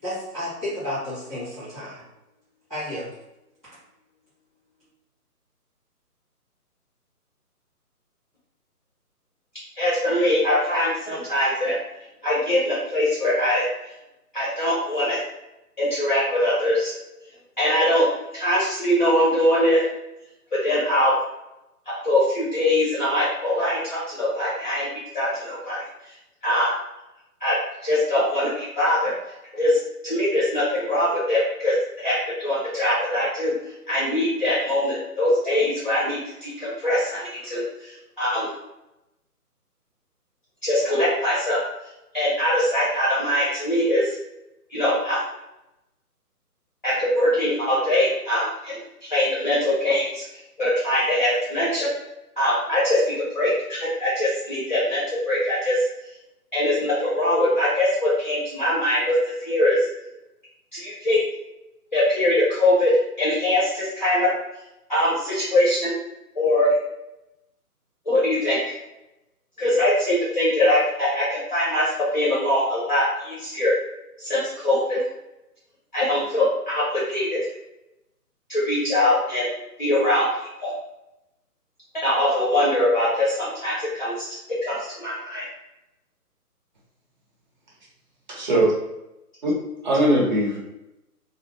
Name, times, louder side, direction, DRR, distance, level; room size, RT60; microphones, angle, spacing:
voice 1, 0.0-2.0 2.7-3.1, left 1 dB, 5° left, -13 dB, 0.9 m, -31 dB
voice 2, 9.8-11.8 12.2-13.6 14.3-15.2 15.8-16.9 17.6-18.0 18.3-19.8 20.6-21.1 21.9-24.9 25.1-25.8 26.4-26.7 27.4-27.6 27.8-29.1 29.5-33.5 33.9-38.5 40.6-41.6 42.1-44.2 44.7-45.2 46.8-50.2 50.6-51.9 52.4-55.8 56.5-59.8 60.7-61.2 61.9-62.9 63.2-64.3 64.9-65.9 66.4-66.8 68.1-68.7 69.6-71.8 72.1-73.7 74.2-75.0 75.9-77.4 78.5-79.5 79.8-80.7 82.0-84.3 84.6-85.5, left 1 dB, 30° left, -8 dB, 0.6 m, -22 dB
voice 3, 88.3-88.7 89.4-89.5 89.8-90.6, right 1 dB, 30° right, -5 dB, 0.7 m, -20 dB
2.3 x 2.0 x 3.2 m, 0.91 s
figure-of-eight pair, 155°, 46 cm